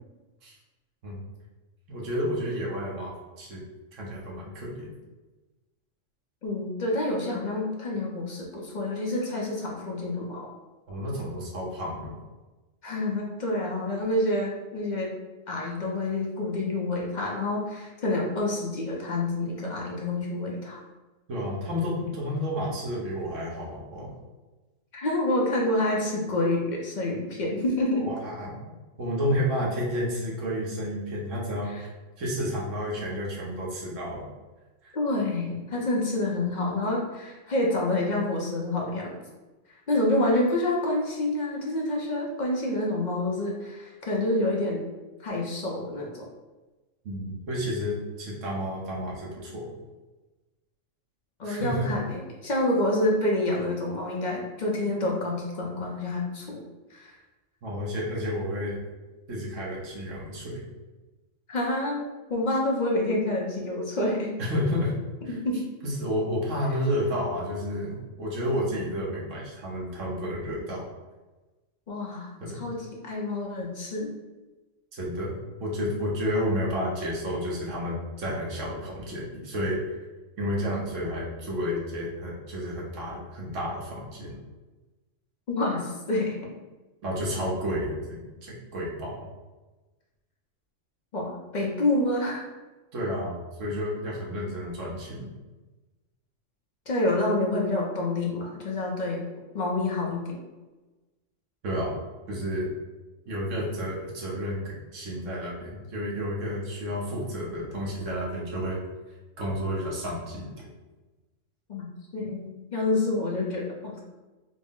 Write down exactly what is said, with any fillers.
嗯，我觉得我觉得野外的话，其实看起来都蛮可怜的。嗯，对，但有些好像看起来伙食不错，尤其是菜市场附近的猫。哦，那种都超胖的。对啊，好像那些那些阿姨都会固定去喂它，然后可能有二十几个摊子，每个阿姨都会去喂它。对啊，他们都他们都把吃的比我还好，好不好？我有看过它在吃鲑鱼、生鱼片。哇，我们都没有办法天天吃鲑鱼生鱼片，他只要去市场绕一圈就全部都吃到了。对，它真的吃的很好，然后它也长得很像伙食很好的样子，那种就完全不需要关心啊，就是它需要关心的那种猫都是可能就是有一点太瘦的那种。嗯，所以其实其实大猫大猫还是不错。呃，要看诶、像如果是被你养的那种猫，应该就天天都有高级罐罐，好像还不错。哦，而且而且我会一直开冷气给它们吹。哈哈，我妈都不会每天开冷气给我吹。不是我我怕它们热到啊，就是我觉得我自己热没关系，它们它们不能热到。哇，对，超级爱猫的人士。真的，我觉得我觉得我没有办法接受，就是他们在很小的空间里，所以因为这样，所以我还租了一间很就是很大的很大的房间，哇塞，然后就超贵的，这这贵爆。哇，北部吗？对啊，所以就要很认真的赚钱。这样有让你会比较有动力嘛？就是要对猫咪好一点。对啊，就是有一个责责任感心在那边，有有一个需要负责的东西在那边，就会工作会比较上进一点。哇塞，要是是我就觉得哦，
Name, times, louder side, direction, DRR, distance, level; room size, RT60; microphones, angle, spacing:
voice 1, 1.9-3.1 3.4-3.6 3.9-4.9 10.9-12.1 21.3-24.1 28.0-28.6 29.0-31.7 32.2-34.2 34.8-34.9 47.0-49.8 51.4-51.9 57.6-58.8 59.3-60.6 64.4-64.9 65.2-65.4 65.8-70.9 72.4-72.6 74.9-80.0 80.4-84.4 87.0-89.3 92.9-95.2 101.6-102.0 102.3-102.7 103.3-108.8 109.4-110.7, equal, 75° right, -4 dB, 1.3 m, -31 dB
voice 2, 6.4-10.5 12.8-15.1 15.5-20.8 24.9-28.1 31.6-31.8 34.9-39.2 39.9-44.8 45.2-46.3 51.4-56.6 56.9-57.1 61.5-64.3 65.3-65.6 71.9-74.1 85.5-86.4 91.1-92.4 96.9-99.2 99.5-100.4 111.7-111.9 112.1-114.0, left 2 dB, 50° left, -2 dB, 0.6 m, -28 dB
4.0 x 2.0 x 3.6 m, 1.2 s
omnidirectional pair, 1.3 m